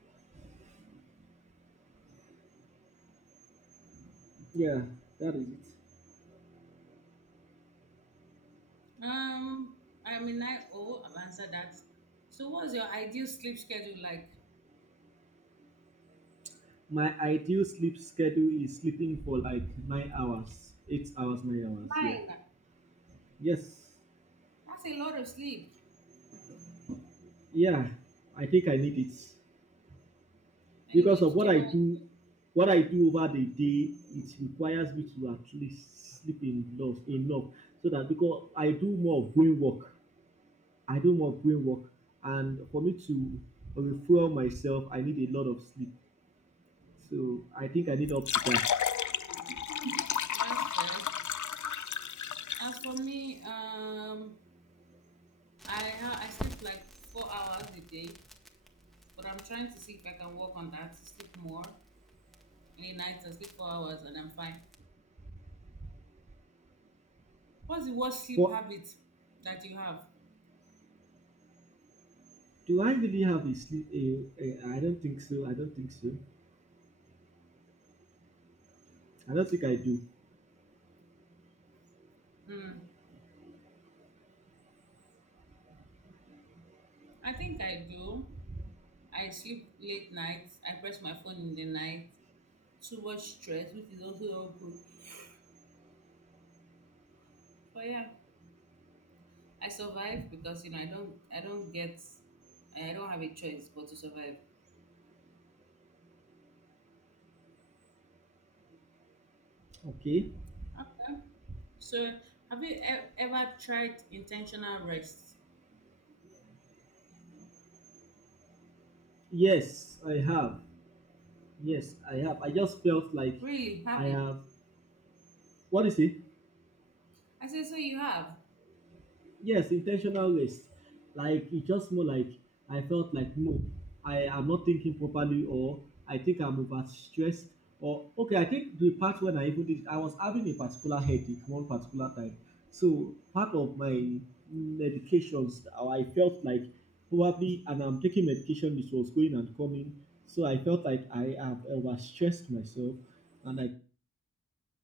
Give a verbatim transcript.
Yeah, that is it. Um, I mean, I oh, I've answered that. So, what's your ideal sleep schedule like? My ideal sleep schedule is sleeping for like nine hours, eight hours, nine hours. Yeah. Nine. Yes. That's a lot of sleep. Yeah. I think I need it And you because of just what get I on. do. What I do over the day, it requires me to at least sleep enough, enough, so that because I do more of brain work. I do more brain work, and for me to refuel myself, I need a lot of sleep. So I think I need up to that. That's fair. As for me, um, I ha- I sleep like four hours a day, but I'm trying to see if I can work on that to sleep more. Any nights I sleep four hours and I'm fine. What's the worst sleep For habit that you have? do I really have a sleep? A, a, I don't think so. I don't think so. I don't think I do. Hmm. I think I do. I sleep late nights. I press my phone in the night. Too much stress, which is also not good. But yeah, I survive because you know I don't I don't get I don't have a choice but to survive. Okay. Okay. So have you e- ever tried intentional rest? Yes, I have. Yes, I have. I just felt like Really? Have I you? have. What is it? I say so you have. Yes, intentional rest. Like it's just more like I felt like no, I am not thinking properly, or I think I'm overstressed, or okay, I think the part when I even did, I was having a particular headache one particular time. So part of my medications, I felt like probably, and I'm taking medication which was going and coming. So I felt like I have overstressed myself, and I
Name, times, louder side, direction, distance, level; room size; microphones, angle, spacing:
voice 1, 3.9-4.5 9.0-9.7 10.0-11.8 12.3-14.4 21.8-22.4 23.1-23.2 24.7-25.7 30.9-31.7 47.0-47.1 49.5-49.6 49.8-51.1 52.6-54.3 55.6-58.2 59.2-61.7 62.8-64.6 67.7-68.8 69.4-70.1 82.5-82.8 87.2-88.2 89.1-92.1 92.8-95.4 97.7-98.2 99.6-102.1 102.7-104.4 110.7-111.2 111.8-115.1 123.4-124.2 127.4-128.4, right 3 dB, 55° right, 1.7 m, -39 dB
voice 2, 4.5-4.9 5.2-5.6 16.9-22.1 23.4-23.9 26.5-27.0 27.5-27.9 28.3-29.3 30.9-32.0 32.5-39.9 40.9-41.8 42.2-43.4 43.8-45.9 47.1-48.8 68.4-68.5 72.7-76.2 79.3-80.0 83.4-83.6 86.3-86.4 87.0-87.1 109.8-110.3 117.3-117.5 119.3-120.6 121.6-123.3 123.9-124.3 125.7-126.1 129.4-130.6 130.8-132.3 132.7-133.7 134.0-135.8 136.1-137.4 137.8-142.3 142.7-144.2 144.5-146.6 147.1-149.9 150.3-152.9 153.4-153.7, right 2 dB, 20° right, 0.8 m, -30 dB
Slowly Pouring Water Into A Glass, 48.0-53.0, left 8 dB, 65° left, 0.5 m, -32 dB
Crackle, 55.6-64.7, equal, ahead, 1.8 m, -49 dB
18.5 x 8.1 x 2.5 m
wide cardioid pair, 45°, 32 cm